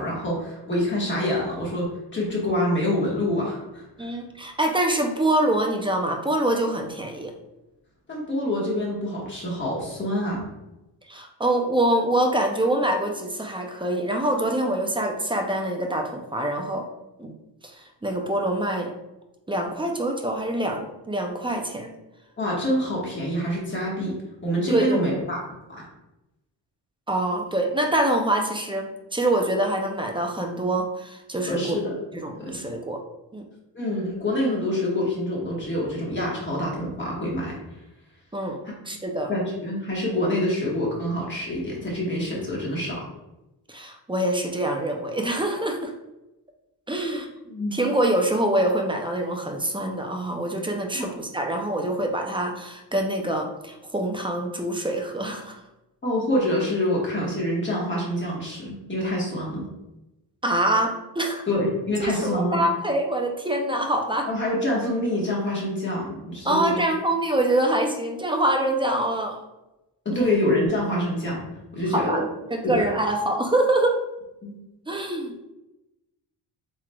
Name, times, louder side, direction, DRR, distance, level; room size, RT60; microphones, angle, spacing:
voice 1, 0.0-4.1 8.1-10.4 22.4-24.1 24.4-25.4 31.5-32.0 32.4-32.6 33.7-37.5 39.3-43.1 47.4-47.8 50.9-51.1 56.0-59.6 61.5-62.6 64.3-66.8 70.0-71.4 71.7-72.2 72.6-72.9 74.4-74.5, left 1 dB, 25° left, -4 dB, 1.3 m, -26 dB
voice 2, 4.0-7.3 11.1-16.9 17.2-17.3 17.6-18.9 19.5-21.9 24.7-25.2 27.1-31.8 32.1-33.0 33.3-33.4 38.3-38.6 38.8-39.3 43.7-45.9 46.9-47.3 47.7-55.6 60.4-61.4 62.0-64.3 66.4-69.4 70.1-70.3 71.9-72.2 72.5-74.0 74.9-75.4, right 1 dB, 15° right, 2 dB, 0.3 m, -25 dB
7.5 x 3.2 x 2.2 m, 0.95 s
wide cardioid pair, 170°, 44 cm